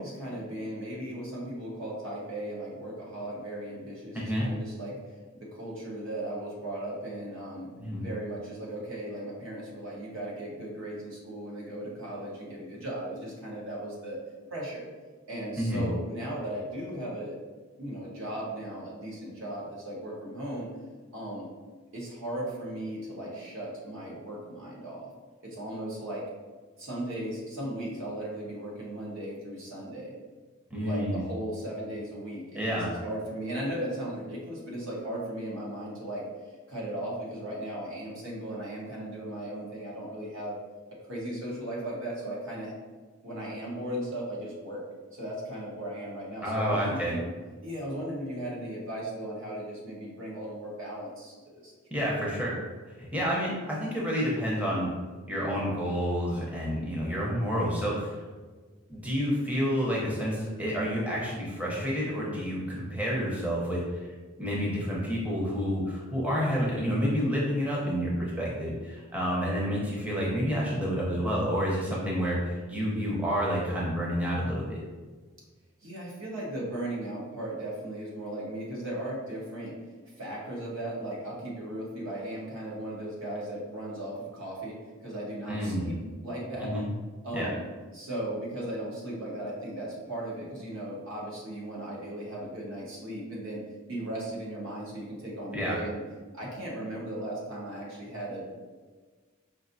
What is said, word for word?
It's kind of been maybe what some people call type A, like workaholic, very ambitious. It's kind of just like the culture that I was brought up in. Um, very much just like, okay, like my parents were like, you got to get good grades in school and then go to college and get a good job. It was just kind of that was the pressure. And Mhm. so now that I do have a, you know, a job now, a decent job that's like work from home, um, it's hard for me to like shut my work mind off. It's almost like some days, some weeks I'll literally be working Monday through Sunday, like the Mm. whole seven days a week, and it's just Yeah. hard for me, and I know that sounds ridiculous, but it's, like, hard for me in my mind to, like, cut it off because right now I am single and I am kinda doing my own thing. I don't really have a crazy social life like that, so I kinda when I am bored and stuff, I just work. So that's kind of where I am right now. So I was Oh, okay. wondering yeah, I was wondering if you had any advice, though, on how to just maybe bring a little more balance to this Yeah, situation. for sure. Yeah, I mean, I think it really depends on your own goals and, you know, your own morals. So, do you feel like a sense eh, are you actually frustrated, or do you compare yourself with maybe different people who who are having, you know, maybe living it up in your perspective, um, and then it makes you feel like maybe I should live it up as well, or is it something where you you are like kind of burning out a little bit? Yeah, I feel like the burning out part definitely is more like me because there are different factors of that. Like, I'll keep it real with you. I am kind of one of those guys that runs off of coffee because I do not sleep Mm. like that. Hmm. Yeah. Um, so because I don't sleep like that, I think that's part of it. Because you know, obviously, you want to ideally have a good night's sleep and then be rested in your mind so you can take on the Yeah. day. And I can't remember the last time I actually had a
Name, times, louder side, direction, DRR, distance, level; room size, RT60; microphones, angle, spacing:
voice 1, 0.0-5.0 5.3-7.7 8.0-14.2 14.5-14.8 15.3-17.3 17.8-20.7 21.1-21.5 21.9-25.1 25.4-26.3 26.8-30.1 30.8-36.3 36.7-40.6 41.1-42.7 43.2-44.8 45.1-47.2 47.6-51.7 75.8-79.8 80.2-84.8 85.0-86.0 86.2-86.7 87.2-87.6 87.9-96.0 96.3-98.4, right 1 dB, 70° right, -4 dB, 1.2 m, -37 dB
voice 2, 4.1-4.5 7.8-8.1 15.6-15.9 30.7-31.2 32.5-32.9 46.4-47.2 51.9-52.6 53.0-54.9 55.3-58.1 58.9-64.1 64.4-74.8 85.5-85.9 86.6-86.9 87.3-87.5 95.5-95.8, equal, 5° right, -5 dB, 0.6 m, -29 dB
5.1 x 2.6 x 2.6 m, 1.4 s
head